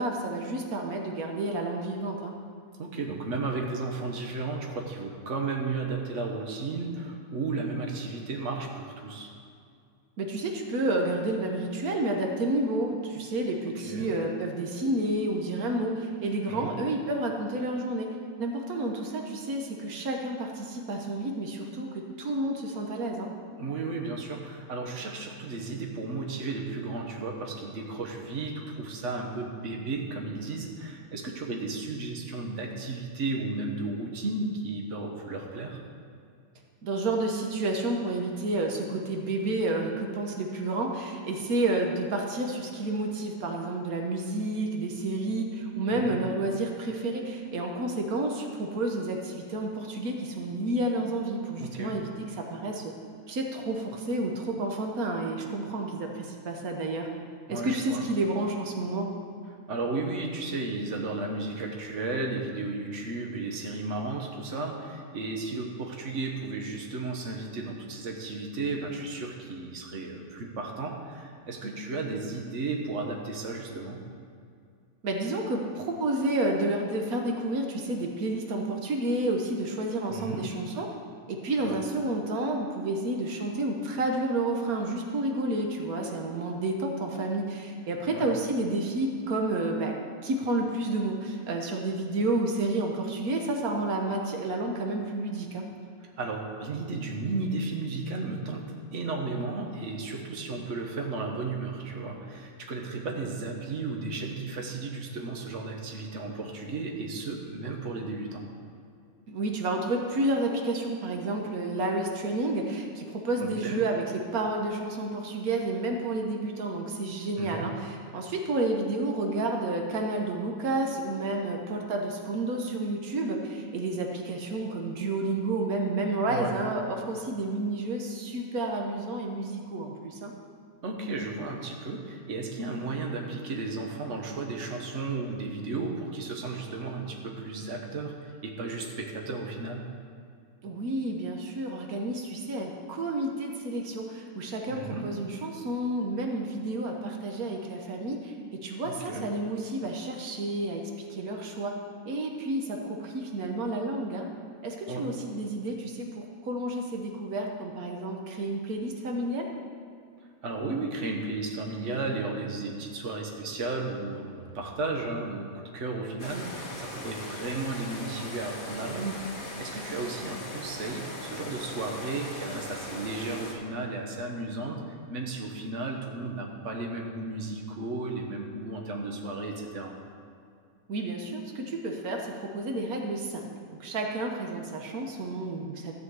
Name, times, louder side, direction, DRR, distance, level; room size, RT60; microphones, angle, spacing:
voice 1, 0.0-2.3 10.2-18.1 18.4-23.3 36.8-52.9 53.3-57.1 57.5-59.1 75.0-80.9 81.3-90.0 90.2-95.6 109.3-114.0 114.3-130.3 140.6-148.3 148.6-150.8 151.1-151.7 152.0-154.3 154.6-159.5 180.9-185.9, right 2 dB, 90° right, 2 dB, 1.5 m, -30 dB
voice 2, 2.8-9.3 13.9-14.1 16.5-16.7 23.6-35.8 45.9-46.2 51.6-52.0 57.5-58.0 59.7-74.0 80.1-80.5 81.6-81.8 88.0-88.3 96.2-108.4 113.4-113.8 117.4-117.7 126.3-126.5 130.8-139.9 144.7-145.1 148.8-149.3 154.9-155.1 160.4-179.9, right 3 dB, 60° right, 1 dB, 1.5 m, -34 dB
sound 1, 166.2-173.5, left 1 dB, 40° left, 1.5 m, -39 dB
13.5 x 5.1 x 8.0 m, 2.3 s
omnidirectional pair, 1.5 m